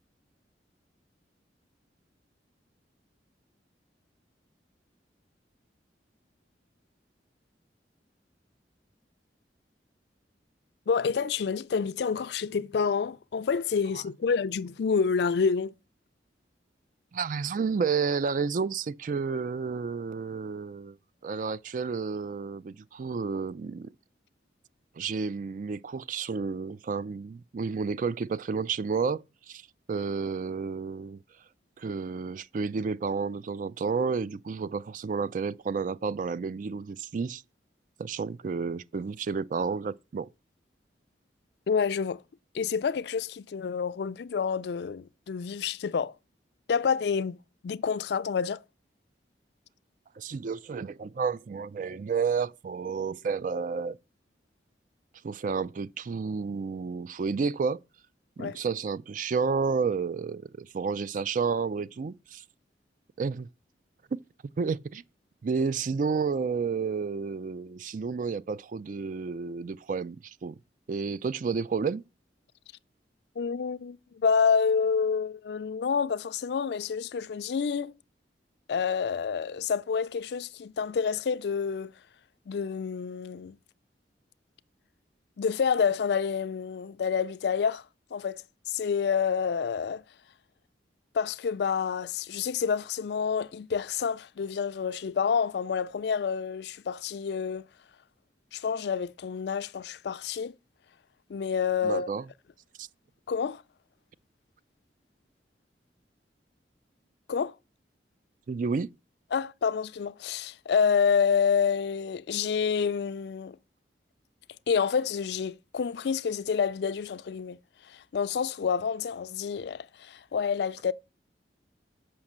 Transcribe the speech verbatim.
Bon, Ethan, tu m'as dit que t'habitais encore chez tes parents. En fait, c'est c'est quoi là, du coup, euh, la raison? La raison, ben, la raison, c'est que euh, à l'heure actuelle, euh, ben, du coup, euh, j'ai mes cours qui sont, enfin, oui, mon école qui est pas très loin de chez moi, euh, que je peux aider mes parents de temps en temps, et du coup, je vois pas forcément l'intérêt de prendre un appart dans la même ville où je suis, sachant que je peux vivre chez mes parents gratuitement. Ouais, je vois. Et c'est pas quelque chose qui te rebute genre, de, de vivre chez tes parents. Y a pas des, des contraintes, on va dire? Ah, si, bien sûr, il y a des contraintes, faut manger à une heure, faut faire, euh, faut faire un peu tout, faut aider, quoi. Donc Ouais. ça, c'est un peu chiant. Euh, faut ranger sa chambre et tout. Mais sinon, euh, sinon, non, il n'y a pas trop de, de problèmes, je trouve. Et toi, tu vois des problèmes? Hmm, bah euh, non, pas forcément, mais c'est juste que je me dis, euh, ça pourrait être quelque chose qui t'intéresserait de, de, de faire, d'a- enfin, d'aller d'aller habiter ailleurs, en fait. C'est euh, Parce que bah je sais que c'est pas forcément hyper simple de vivre chez les parents. Enfin moi la première, euh, je suis partie, euh, je pense que j'avais ton âge quand je suis partie. Mais euh, D'accord. comment? Comment? J'ai dit oui. Ah pardon, excuse-moi. Euh, j'ai hum, Et en fait j'ai compris ce que c'était la vie d'adulte entre guillemets. Dans le sens où avant tu sais on se dit euh, ouais la vie d'adulte.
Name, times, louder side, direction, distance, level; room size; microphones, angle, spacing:
voice 1, 10.9-15.7 41.7-42.2 42.5-46.1 46.7-47.4 47.6-48.6 58.4-58.6 73.4-77.9 78.7-81.9 82.5-83.6 85.4-87.8 88.1-90.0 91.1-97.7 98.5-100.5 101.3-102.1 103.3-103.6 107.3-107.5 109.3-113.6 114.7-117.6 117.9-120.9, left 6 dB, 65° left, 0.4 m, -28 dB
voice 2, 17.1-21.0 21.2-23.9 25.0-29.6 29.9-31.2 31.8-37.4 38.0-40.3 50.2-54.0 55.2-57.8 58.4-62.4 63.2-63.5 64.6-65.0 65.4-70.6 70.9-72.0 101.8-102.2 102.8-102.9 108.5-108.9, right 5 dB, 45° right, 0.3 m, -31 dB
6.4 x 5.7 x 7.2 m
head